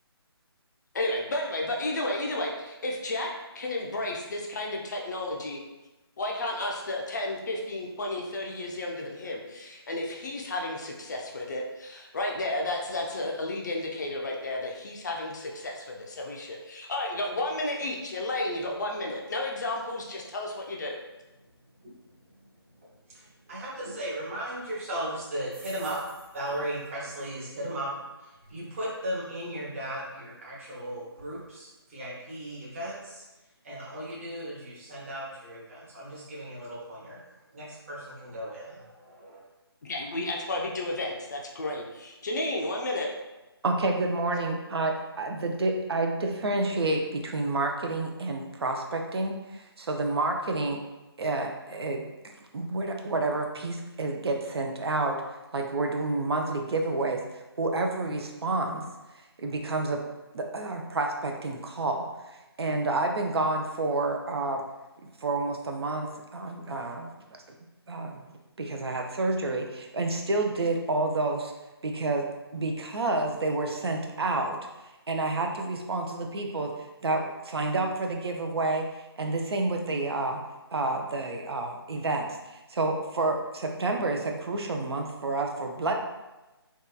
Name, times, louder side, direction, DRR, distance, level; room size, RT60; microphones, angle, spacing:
voice 1, 1.0-3.3 3.6-5.6 6.2-21.0 39.8-43.1, left 2 dB, 45° left, 0 dB, 0.4 m, -32 dB
voice 2, 23.1-26.0 26.3-27.9 28.2-33.2 33.6-37.2 37.5-39.5, right 1 dB, 30° right, -6 dB, 0.8 m, -36 dB
sound 1, 25.5-27.3 28.3-28.6 29.5-29.6 29.9-30.0 30.5-30.6 31.2-31.3, right 1 dB, 50° right, 1.0 m, -52 dB
voice 3, 43.6-50.8 51.2-52.0 52.5-55.2 55.5-57.2 57.6-58.8 59.4-60.0 60.3-62.1 62.6-64.6 65.2-67.1 67.9-71.5 71.8-72.3 72.5-74.6 75.1-76.7 77.0-78.9 79.2-80.4 80.7-82.3 82.7-85.9, right 2 dB, 70° right, 2 dB, 0.4 m, -29 dB
2.7 x 2.2 x 2.3 m, 1.1 s
figure-of-eight pair, 155°, 14 cm